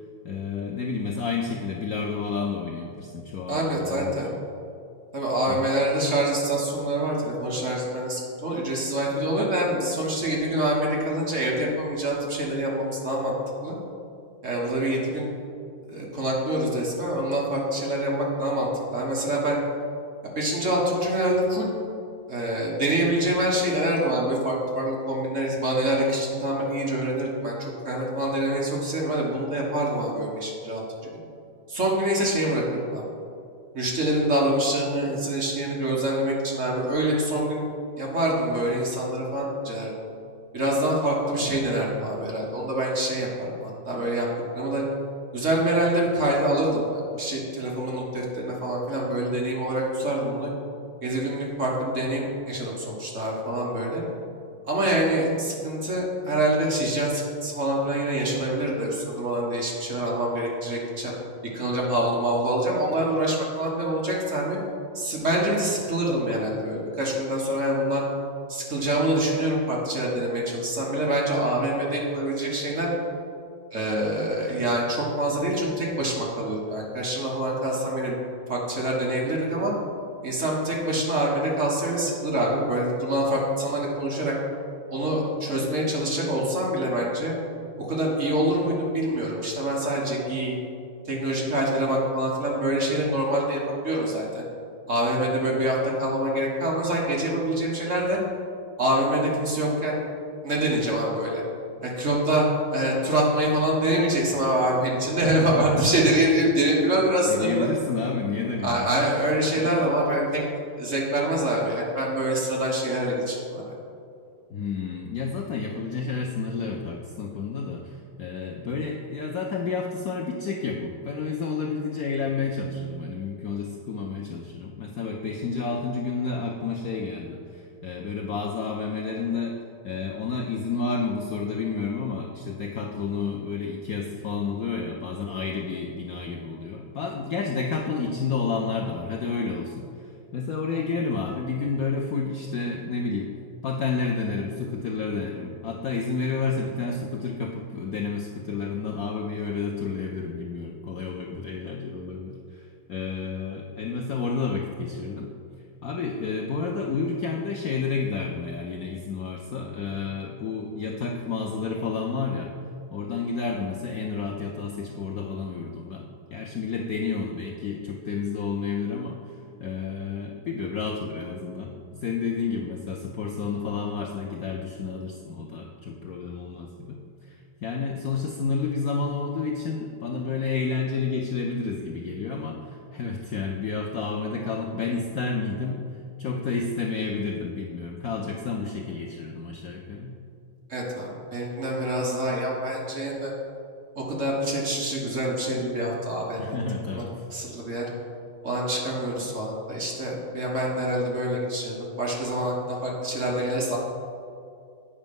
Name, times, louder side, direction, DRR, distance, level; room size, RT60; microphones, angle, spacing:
voice 1, 0.2-4.3 5.5-5.7 105.2-106.1 106.4-106.5 107.0-108.9 109.6-109.9 114.5-129.6 129.8-143.3 143.6-155.3 155.8-162.5 162.9-190.1 196.4-197.3, left 5 dB, 85° left, 1 dB, 0.8 m, -30 dB
voice 2, 3.5-4.3 5.1-13.3 13.6-13.7 14.4-15.3 15.9-19.6 20.2-21.7 22.3-30.8 31.7-33.0 33.7-37.6 38.0-39.9 40.5-44.3 44.5-44.8 45.3-50.5 51.0-54.0 54.6-61.1 61.5-64.6 64.9-68.0 68.5-72.9 73.7-78.2 78.5-79.7 80.2-84.4 84.9-87.4 87.8-90.6 91.0-94.4 94.9-98.2 98.8-100.0 100.4-101.4 101.8-102.5 102.7-107.7 108.6-110.4 110.8-113.7 190.7-193.3 193.9-196.6 196.9-197.0 197.3-197.9 198.4-203.8, right 1 dB, 40° right, -3 dB, 1.5 m, -25 dB
8.6 x 5.4 x 5.3 m, 2.4 s
omnidirectional pair, 2.3 m